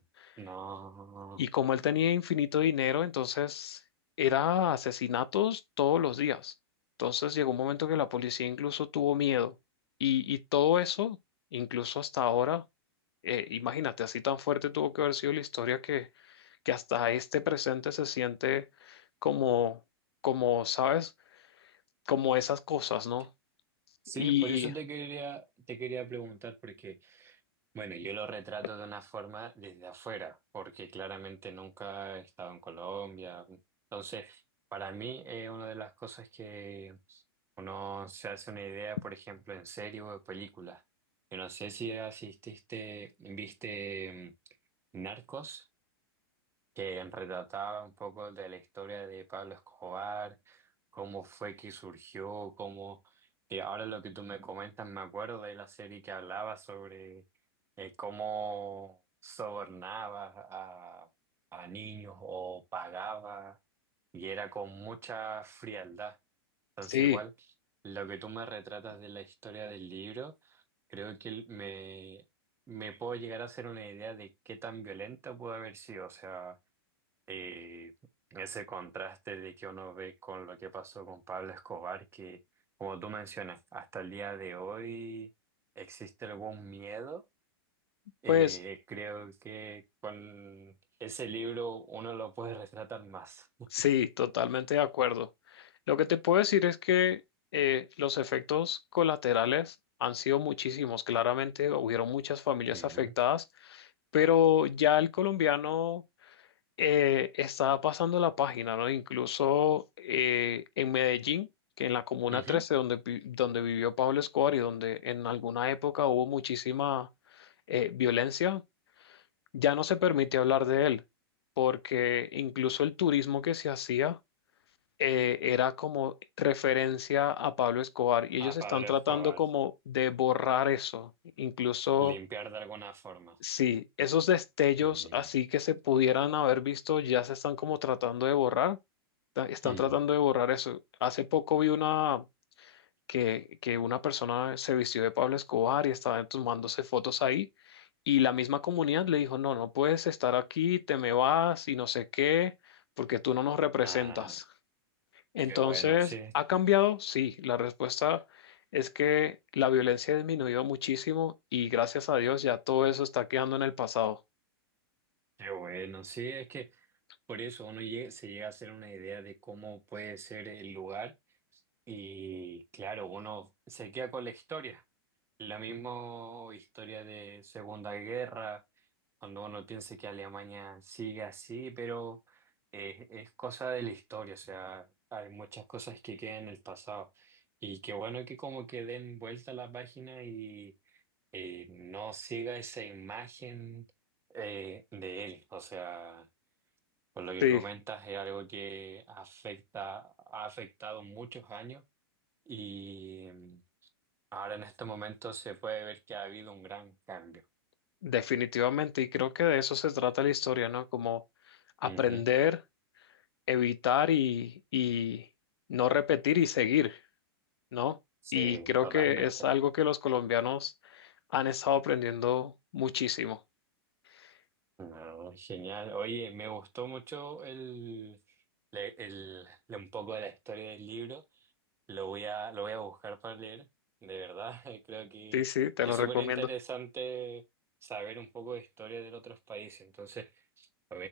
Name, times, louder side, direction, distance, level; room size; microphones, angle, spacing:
voice 1, 0.4-1.4 24.0-27.4 27.7-33.6 33.9-34.4 34.7-37.2 37.6-40.8 41.3-44.3 44.9-45.7 46.8-57.2 57.8-61.1 61.5-63.6 64.1-66.2 66.8-67.3 67.8-70.6 70.9-72.2 72.7-76.6 77.3-77.9 78.3-82.4 82.8-85.3 85.8-87.2 88.2-90.7 91.0-93.7 102.7-103.1 112.3-112.6 128.4-129.4 132.0-133.4 134.8-135.3 139.6-140.0 153.8-154.4 155.5-156.3 165.4-166.9 167.3-171.1 171.5-171.6 171.9-174.8 175.4-178.6 179.2-182.4 182.7-190.7 191.3-193.8 194.3-196.3 197.2-201.8 202.5-203.6 204.3-207.4 211.8-212.2 218.2-219.3 224.8-228.2 228.7-231.5 231.9-233.7 234.0-235.4 235.9-237.4 237.8-241.1, right 5 dB, 20° right, 1.1 m, -41 dB
voice 2, 1.4-3.8 4.2-6.5 7.0-9.5 10.0-11.2 11.5-12.6 13.2-16.1 16.7-19.8 20.2-21.1 22.1-23.3 24.2-24.7 66.9-67.2 88.3-88.6 93.7-95.3 95.5-97.2 97.5-99.7 100.0-103.9 104.1-106.0 106.8-111.5 111.8-117.1 117.7-118.6 119.5-121.0 121.6-124.2 125.0-131.1 131.4-132.2 133.4-138.8 139.4-142.3 143.1-152.5 153.0-154.4 155.3-164.2 197.4-197.6 208.0-211.2 211.8-212.6 213.5-215.3 215.7-217.0 217.7-218.0 218.3-223.4 235.3-236.5, left 10 dB, 80° left, 0.6 m, -28 dB
7.1 x 4.4 x 3.0 m
hypercardioid pair, 115°, 13 cm